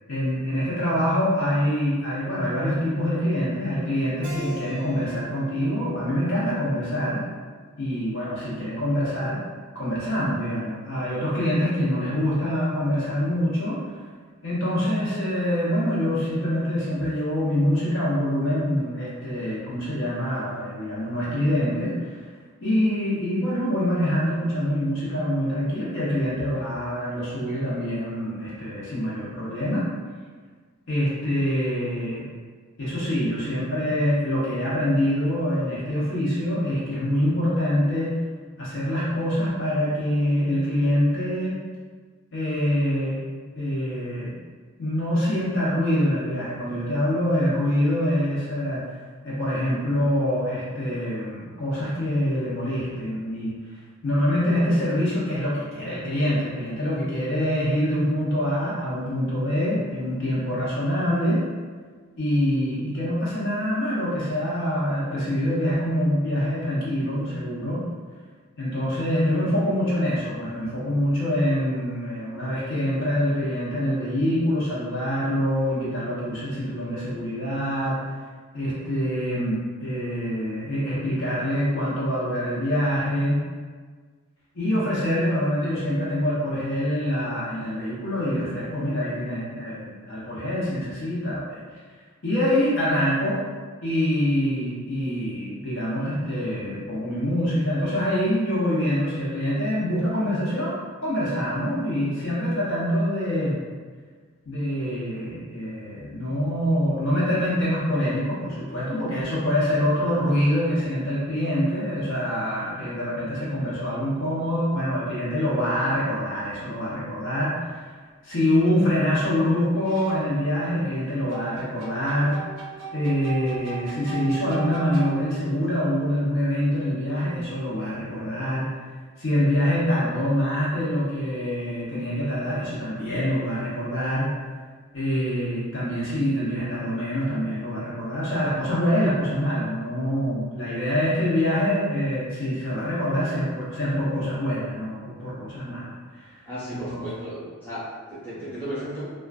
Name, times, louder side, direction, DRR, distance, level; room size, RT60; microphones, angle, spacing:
voice 1, 0.1-7.2 7.8-9.4 9.7-14.0 14.4-22.2 22.6-29.9 30.9-32.2 32.8-38.2 38.6-41.6 42.3-43.2 43.5-44.4 44.8-48.8 49.2-53.5 54.0-61.5 62.2-67.9 68.6-78.0 78.5-83.4 84.5-91.6 92.2-93.4 93.8-103.6 104.5-117.7 118.2-122.4 122.9-128.7 129.2-134.4 134.9-146.4 146.7-147.0, equal, 55° left, -8 dB, 0.7 m, -25 dB
Keyboard (musical), 4.2-7.5, equal, 20° right, 0.7 m, -42 dB
sound 1, 117.7-117.9 119.8-120.4 121.3-125.6, right 6 dB, 85° right, 0.5 m, -38 dB
voice 2, 146.5-149.0, equal, 10° left, -12 dB, 0.8 m, -34 dB
2.4 x 2.2 x 2.3 m, 1.5 s
head